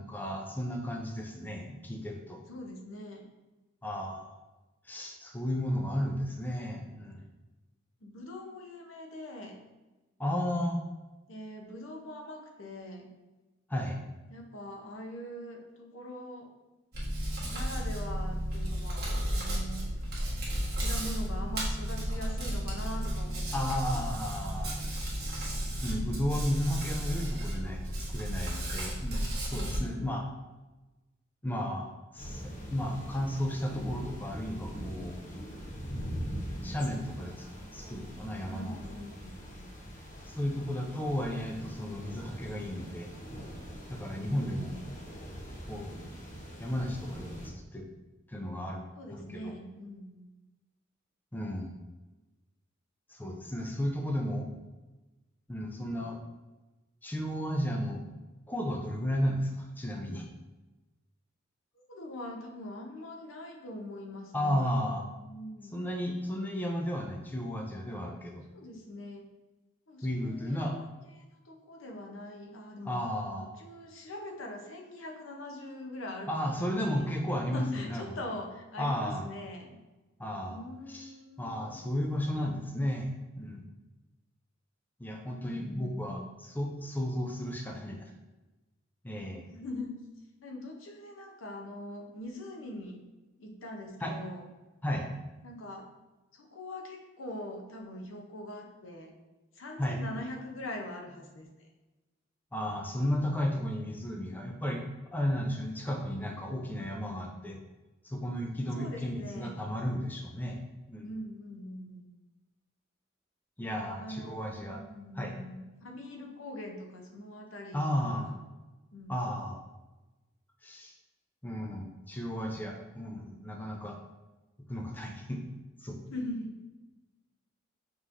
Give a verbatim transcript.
なんか、そんな感じですね、聞いてると。そうですね。ああ、そういうものがあるんですね。うん。ぶどうも有名で、あで、ぶどうも甘くて、あ、はい。やっぱああいうところならではっていうかまあ、うん、果物が甘く育ちやすいのかなとか思ったり。ああ、うん、ぶどうは水はけの良いところでないと作れないので、うん、そうですね。まあ、まあ、すまあ、乾燥したところとか、あるいはこう、斜面とかでつ作るのかな、山の。うんうんそういうとこだと割合とその水はけがいいので、だから日本でもこう山梨とかでも作ってるっていうのがある、そうであるけど、すね。うん。うん、そうですね、そういうとこでも、うん、そんな中央アジアの高度はどれぐらいなんですか、ちなみに。高度は多分あんまりないと思いますね。ああ、うん。そんなに、そんなに山ではない、中央アジアではあるけど、そうですね。ま、ウイグルというのは、そういう山系のとこではない、ああ、でも、あ一応調べたらせんにひゃくななじゅうぐらいあるっあ、ああ、て書いてそれでますね。も結構ありますね、なちょっるほど。とありますあね。あ、うーああ、まあ、ん。そういう場所なんですね。うん。いや、本当にうん僕は、うん。そ想像するしかないな。ええ。でも途中でなんかあの、湖に行ったんですけはい、ど、はい、なんか、そこは結構多分標高があって、はい。さんぜんななひゃくぐらいはあるはずですね。ああ、そんな高いところに湖が、やっぱり、あれなんでしょうね、近くになんか大きな山があって、そこの雪解そうでけ水がすね。溜まるんでしょうね。うん。うんうんうんうん。いやー、中央あの、アジア。うはい。ん、パミール高原とかそのあたりとあか、うん、あ、ああ、うん、中央アジア。うん、なかなか行くのが大変そう。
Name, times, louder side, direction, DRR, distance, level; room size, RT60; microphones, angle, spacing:
voice 1, 0.0-2.4 3.8-4.3 4.9-7.2 10.2-10.8 13.7-14.0 23.5-24.8 25.8-30.3 31.4-35.2 36.6-37.5 37.7-38.8 40.3-43.1 43.9-44.7 45.7-45.9 46.6-47.8 48.3-48.8 49.1-49.5 51.3-51.8 53.1-54.6 55.5-56.2 57.0-58.0 58.5-60.2 64.3-65.0 65.7-68.4 70.0-70.8 72.9-73.5 76.3-78.1 78.8-79.3 80.2-80.6 80.9-81.1 81.4-83.1 83.3-83.7 85.0-88.0 89.0-89.5 94.0-94.1 94.8-95.1 99.8-100.0 102.5-104.9 105.1-107.6 108.0-110.6 110.9-111.1 113.6-114.8 115.2-115.3 117.7-118.3 119.1-119.6 120.6-120.9 121.4-124.0 124.7-125.4 125.8-126.0, equal, 10° left, 2 dB, 0.4 m, -33 dB
voice 2, 2.5-3.3 8.0-9.6 11.3-13.1 14.3-16.5 17.5-19.9 20.8-24.0 29.5-30.1 38.5-39.7 44.2-44.9 49.0-50.2 61.9-64.7 65.2-65.8 68.5-69.3 69.9-70.9 71.1-73.0 73.4-77.1 77.5-79.8 80.5-81.8 85.4-86.3 89.5-90.0 90.4-93.1 93.4-94.4 95.4-95.9 96.3-99.1 99.5-101.5 108.7-109.6 111.0-112.0 114.0-114.4 114.7-118.4 118.9-119.4 126.1-126.6, left 1 dB, 75° left, 2 dB, 0.7 m, -43 dB
Hands, 16.9-29.8, equal, 55° right, 1.3 m, -33 dB
sound 1, 32.2-47.5, equal, 40° left, 0.8 m, -42 dB
5.5 x 3.0 x 2.5 m, 1.1 s
head